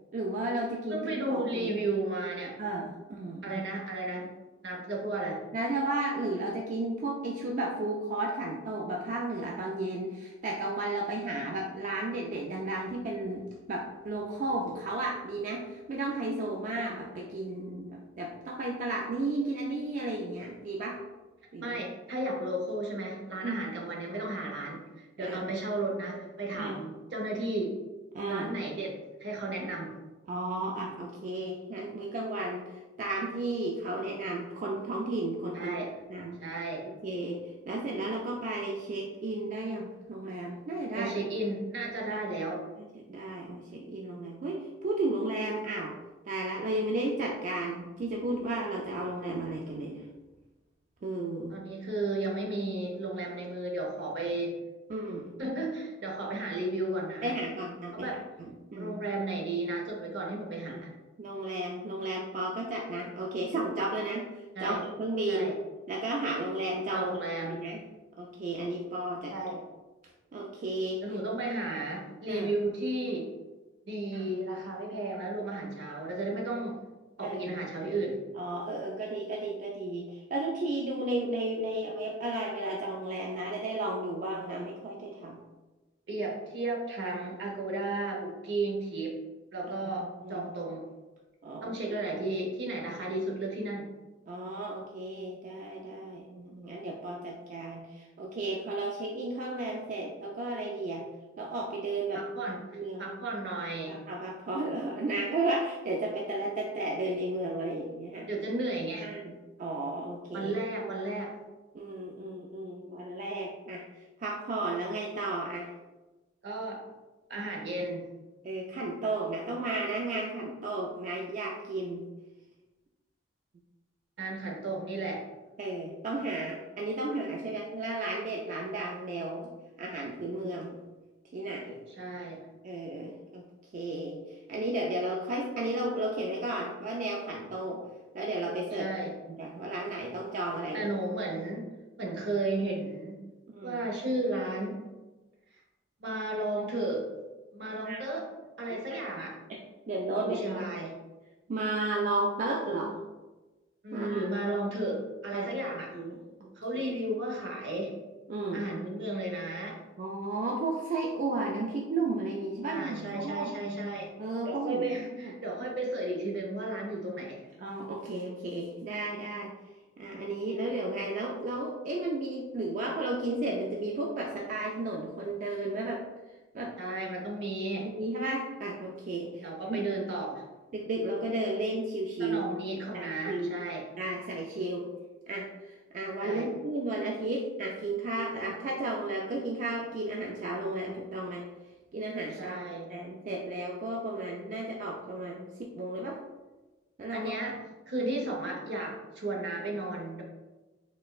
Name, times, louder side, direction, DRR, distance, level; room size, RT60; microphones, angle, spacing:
voice 1, 0.1-1.7 2.6-3.6 5.5-21.0 21.5-21.8 23.4-23.7 25.2-25.4 26.5-26.8 28.1-28.6 30.3-35.7 36.1-36.4 37.0-41.2 42.8-46.0 46.3-50.0 51.0-51.5 54.9-55.3 57.2-58.1 58.4-59.0 60.7-60.8 61.2-64.3 64.6-65.5 65.9-67.1 67.5-67.8 68.2-69.3 70.3-71.0 72.3-72.5 74.1-74.4 77.2-77.6 78.4-85.4 90.2-90.5 91.4-91.7 94.3-101.1 101.4-102.2 102.7-103.1 103.9-108.3 109.0-109.3 109.6-110.5 111.7-115.7 118.4-122.1 125.6-129.5 129.8-130.8 131.3-131.8 132.6-133.4 133.7-137.9 138.1-138.9 139.3-140.9 143.5-143.8 147.8-148.0 148.7-149.0 149.5-149.6 149.9-150.6 151.5-153.0 153.9-154.3 155.3-156.8 158.3-158.6 160.0-163.0 163.2-163.5 164.2-164.8 165.1-165.4 167.6-169.5 170.0-176.1 176.5-176.8 177.8-179.8 180.7-182.4 182.9-183.5 184.0-184.9 185.3-191.5 191.9-192.6 192.9-196.2 197.0-197.3, right 2 dB, 45° right, -2 dB, 0.3 m, -34 dB
voice 2, 0.9-2.6 3.4-4.3 4.6-5.4 21.6-27.8 28.3-29.9 35.5-35.9 36.4-36.8 40.9-42.6 51.5-54.6 55.4-57.3 57.9-58.2 58.8-60.9 64.5-64.8 65.3-65.5 66.9-67.6 69.3-69.6 71.0-73.3 73.9-76.8 77.2-78.2 86.1-89.2 89.5-90.8 91.6-93.9 102.1-104.0 108.3-109.1 110.3-111.3 116.4-116.8 117.3-118.1 124.2-125.2 132.0-132.4 138.8-139.1 140.7-141.7 142.0-143.2 143.6-144.8 146.0-147.1 147.5-148.3 148.6-149.4 150.2-150.9 153.8-155.9 156.6-157.9 158.5-159.8 162.7-164.1 164.4-167.4 176.8-177.9 179.4-180.4 182.2-183.8 186.2-186.5 192.4-192.9 197.1-197.6 197.9-200.2, right 2 dB, 70° right, 0 dB, 0.7 m, -34 dB
4.1 x 2.1 x 2.3 m, 1.1 s
head